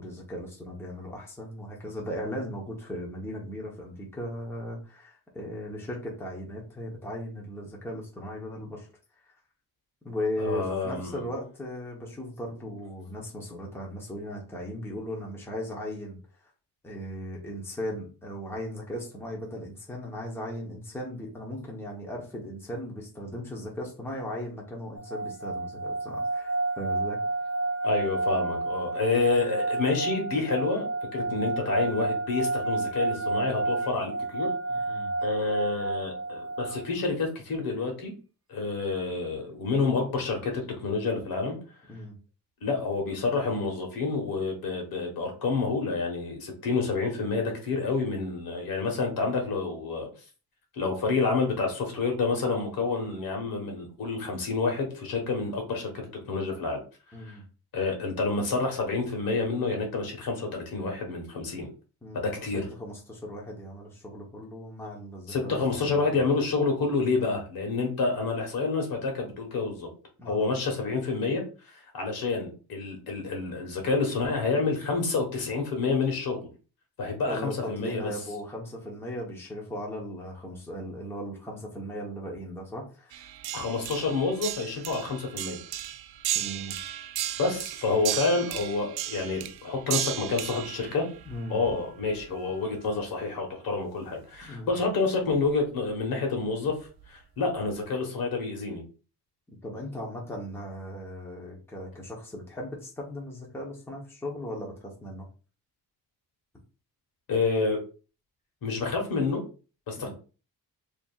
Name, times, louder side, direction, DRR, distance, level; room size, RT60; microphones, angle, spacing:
voice 1, 0.0-8.9 10.0-16.2 16.8-27.2 31.2-31.4 34.7-35.1 41.9-42.1 57.1-57.4 62.0-62.4 62.8-66.2 70.2-70.5 77.3-83.3 86.3-86.8 91.3-91.6 94.4-94.7 99.5-105.2 110.0-110.1, equal, 5° left, -2 dB, 1.0 m, -37 dB
voice 2, 10.4-11.2 27.8-30.8 31.1-34.5 35.2-38.1 38.5-41.6 42.6-50.1 50.8-56.8 57.2-57.4 57.7-61.7 62.1-62.7 65.3-69.9 70.2-71.4 71.7-76.5 77.0-78.1 83.5-85.6 87.4-91.0 91.5-96.8 97.1-98.8 107.3-107.8 108.6-109.4 109.9-110.1, left 4 dB, 60° left, 3 dB, 1.5 m, -28 dB
sound 1, 25.0-36.8, right 3 dB, 35° right, 0.8 m, -30 dB
sound 2, 83.1-92.3 94.4-94.5 95.3-95.5 96.7-97.1 97.7-97.8, right 12 dB, 70° right, 0.5 m, -35 dB
5.0 x 3.0 x 2.4 m, 0.35 s
cardioid pair, 145°, 39 cm